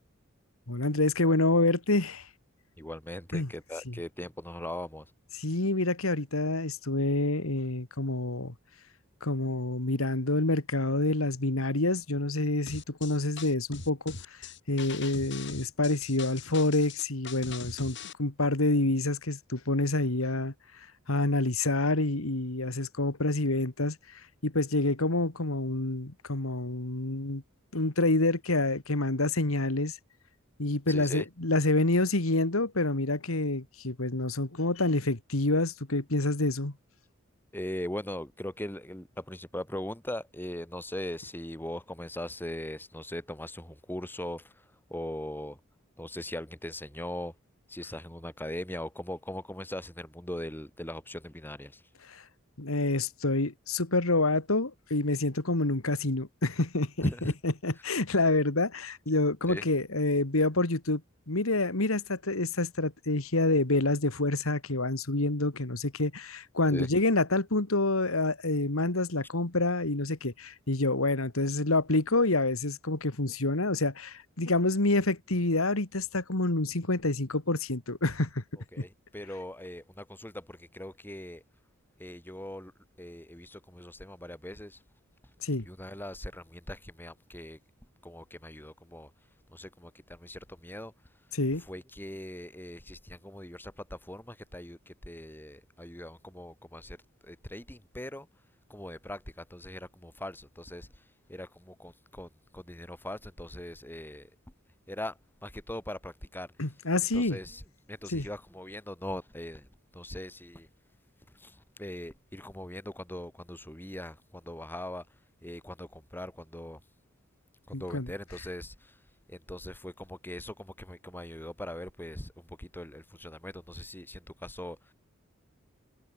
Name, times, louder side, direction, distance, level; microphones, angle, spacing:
voice 1, 0.7-2.3 3.3-3.5 5.4-8.5 9.2-20.5 21.1-27.4 27.7-30.0 30.6-36.7 52.1-52.2 52.6-57.1 57.4-61.0 61.3-78.4 78.8-78.9 85.4-85.7 91.3-91.6 106.6-107.4 108.1-108.3 117.7-118.1, left 2 dB, 90° left, 2.2 m, -27 dB
voice 2, 2.8-5.1 30.9-31.3 37.5-45.6 46.0-47.4 47.7-51.9 57.0-57.3 59.5-59.6 66.7-66.9 78.7-81.4 82.0-84.8 85.2-85.3 85.6-87.6 88.0-89.1 89.5-97.0 97.2-98.3 98.7-104.3 104.9-106.5 107.1-107.6 107.9-110.7 111.3-115.1 115.4-116.8 117.7-124.9, left 1 dB, 10° left, 2.9 m, -40 dB
sound 1, 12.7-18.1, left 5 dB, 60° left, 3.4 m, -42 dB
head